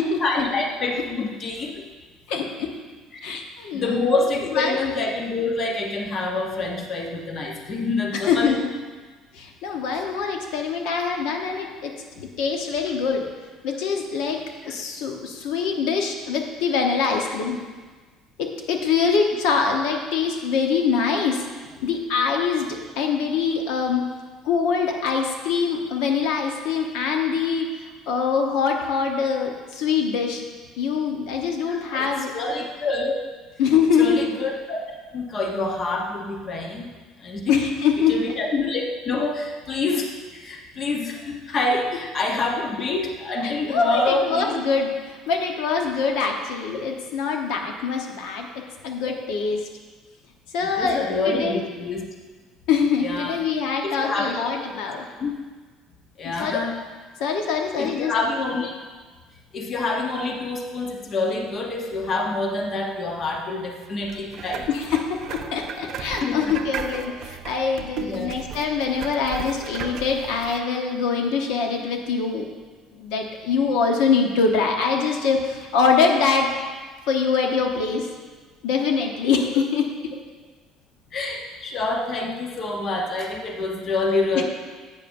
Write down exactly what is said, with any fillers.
I like my food clean. The most experiment I can do is like I can have a French fries with an ice cream. That's one. Now, one more experiment I have done and it, it's, it tastes very good, which is like a su sweet dish with the vanilla ice cream. It, it really like tastes very nice. The iced and very um, cold ice cream, vanilla ice cream and the uh, hot hot uh, sweet dish. You, I just don't have. It's really good. It's really good. I think your heart will be crying. And it will be like, no, please, please, I, I have to wait until tomorrow. No, it was good, but it was good actually. It's not that much bad. It's a good taste. So really today, yeah. today we had it's talked a lot about. Yeah. Sorry, sorry, sorry, sorry. If you're, having only, if you're having only two spoons, it's really good. If you have more than that, your heart will definitely cry. Okay, okay. I, yeah. Next time whenever I just eat it, I will going to share it with you that you also need to try. I just uh, ordered that for you at your place. Definitely. Sure, thank you so much. I think it was really, really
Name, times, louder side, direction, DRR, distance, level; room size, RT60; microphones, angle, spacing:
voice 1, 0.2-1.8 3.2-3.3 3.7-8.6 14.6-14.7 31.7-33.1 34.0-34.8 35.1-36.9 37.2-37.6 38.1-44.6 46.2-46.3 50.6-52.1 53.0-53.4 53.8-54.7 55.2-55.3 56.2-56.8 57.8-58.7 59.5-64.7 66.2-66.5 68.0-68.3 81.1-84.4, left 3 dB, 35° left, 1 dB, 0.8 m, -27 dB
voice 2, 2.3-2.7 3.2-4.0 4.5-4.8 8.1-8.6 9.3-11.9 12.2-13.2 13.6-14.4 14.7-17.6 18.4-21.4 21.8-24.1 24.4-30.4 30.8-32.3 33.6-34.2 37.5-38.1 43.4-48.5 48.8-49.6 50.5-51.6 52.7-55.0 56.4-56.6 57.2-58.1 64.7-72.5 72.9-76.5 77.1-78.1 78.6-79.8, left 5 dB, 80° left, 3 dB, 0.9 m, -24 dB
sound 1, 64.1-70.6, right 7 dB, 50° right, 0.5 m, -35 dB
10.0 x 8.3 x 2.6 m, 1.4 s
cardioid pair, 145°, 0 cm